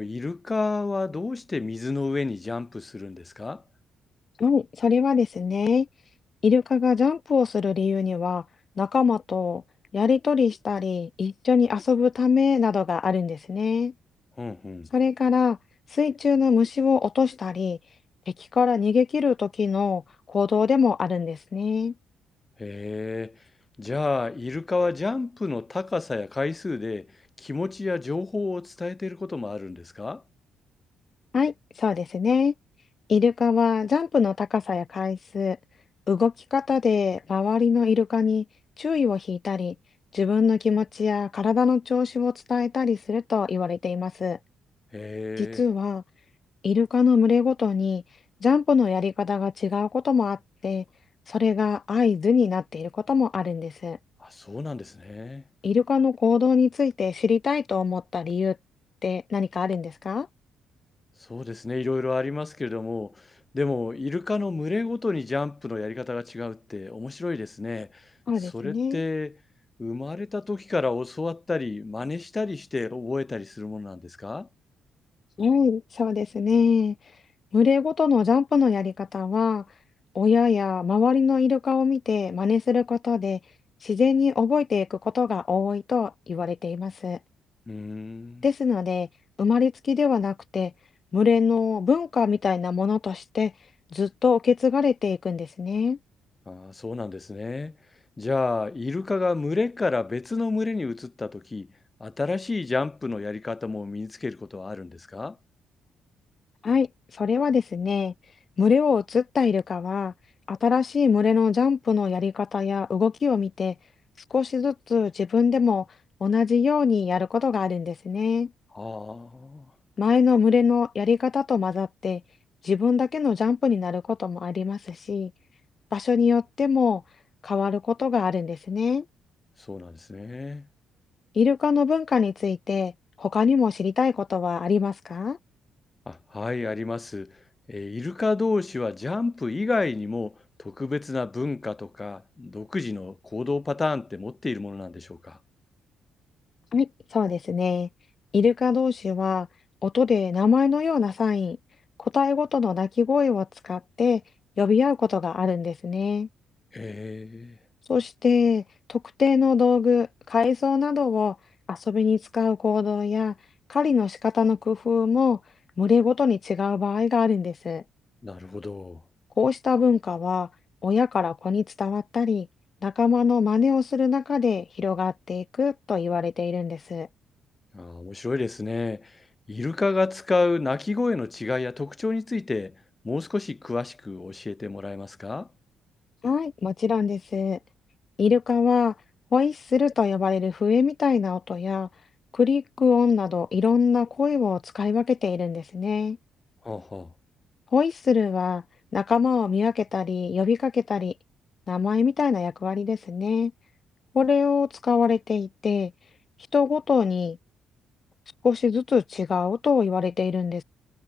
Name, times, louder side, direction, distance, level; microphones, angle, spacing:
voice 1, 0.0-3.6 14.4-14.9 22.6-23.4 23.8-27.1 27.4-30.2 44.9-45.6 54.2-55.4 61.2-63.3 63.5-68.0 68.4-69.4 69.8-74.5 87.7-88.4 96.5-97.7 98.2-101.7 102.0-105.4 118.7-119.6 129.7-130.7 136.1-137.3 137.7-145.4 156.7-157.6 168.2-169.0 177.7-179.2 179.5-182.7 183.0-185.5 196.6-197.1, left 3 dB, 25° left, 1.3 m, -30 dB
voice 2, 4.4-5.9 6.4-8.4 8.8-9.6 9.9-13.9 14.9-15.6 15.9-17.8 18.3-20.0 20.3-21.9 31.3-32.5 33.1-35.6 36.1-38.4 38.8-39.7 40.1-44.4 45.4-46.0 46.6-48.0 48.4-50.8 51.3-54.0 55.6-58.6 59.0-60.3 68.3-69.0 75.4-76.9 77.5-79.6 80.1-83.4 83.8-87.2 88.4-89.1 89.4-90.7 91.1-93.5 93.9-96.0 106.6-108.1 108.6-110.1 110.5-113.7 114.3-115.9 116.2-118.5 120.0-122.2 122.6-125.3 125.9-127.0 127.4-129.0 131.3-132.9 133.2-135.4 146.7-147.9 148.3-149.5 149.8-151.6 152.0-154.2 154.6-156.3 157.9-158.6 158.9-161.4 161.7-163.3 163.7-165.4 165.8-167.8 169.4-170.5 170.8-172.5 172.8-177.1 186.2-187.6 188.2-188.9 189.3-191.9 192.3-196.2 197.7-198.6 198.9-201.1 201.7-203.5 204.1-205.9 206.5-207.4 208.4-210.6, left 6 dB, 45° left, 0.9 m, -23 dB
cardioid pair, 90°, 0 cm